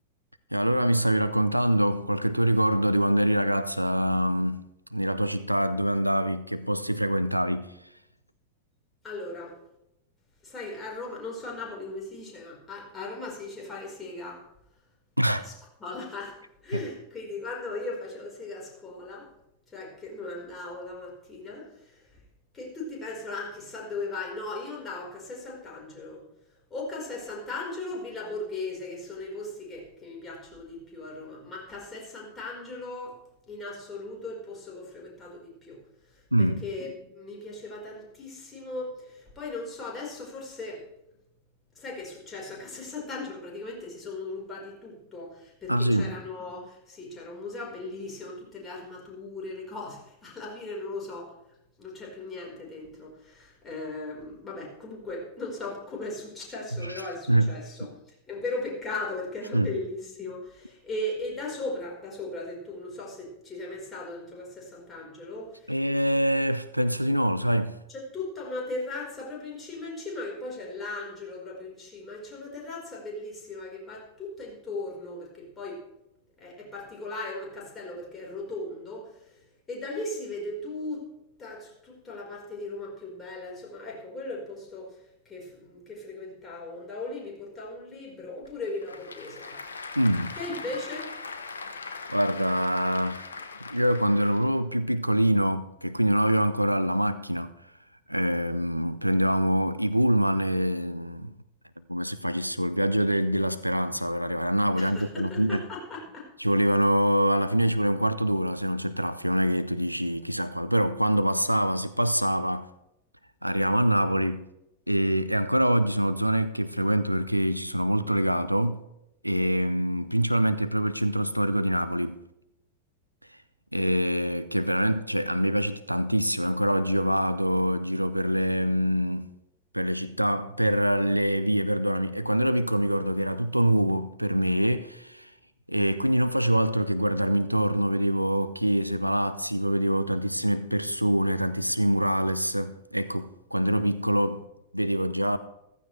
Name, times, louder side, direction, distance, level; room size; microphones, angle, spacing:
voice 1, 0.5-4.6 4.9-7.7 15.2-15.5 36.3-36.6 45.7-46.1 56.8-57.0 57.3-57.5 59.5-59.7 65.7-67.8 90.0-90.3 92.1-93.3 93.7-97.5 98.1-101.3 101.9-105.6 106.4-112.7 113.4-114.5 114.9-118.8 119.2-122.2 123.7-129.3 129.7-135.3 135.7-144.5 144.7-145.4, equal, 90° right, 0.5 m, -25 dB
voice 2, 9.0-9.6 10.4-14.4 15.4-15.5 15.8-19.3 19.7-22.2 22.5-26.2 26.7-33.2 33.5-35.8 36.1-40.8 41.7-51.3 51.8-65.7 67.9-75.8 76.4-79.4 79.7-81.1 81.4-89.8 90.4-91.1 104.8-106.2, left 2 dB, 20° left, 4.7 m, -38 dB
Applause / Crowd, 88.4-94.6, left 4 dB, 75° left, 0.9 m, -40 dB
14.5 x 14.5 x 3.3 m
figure-of-eight pair, 90°, 0 cm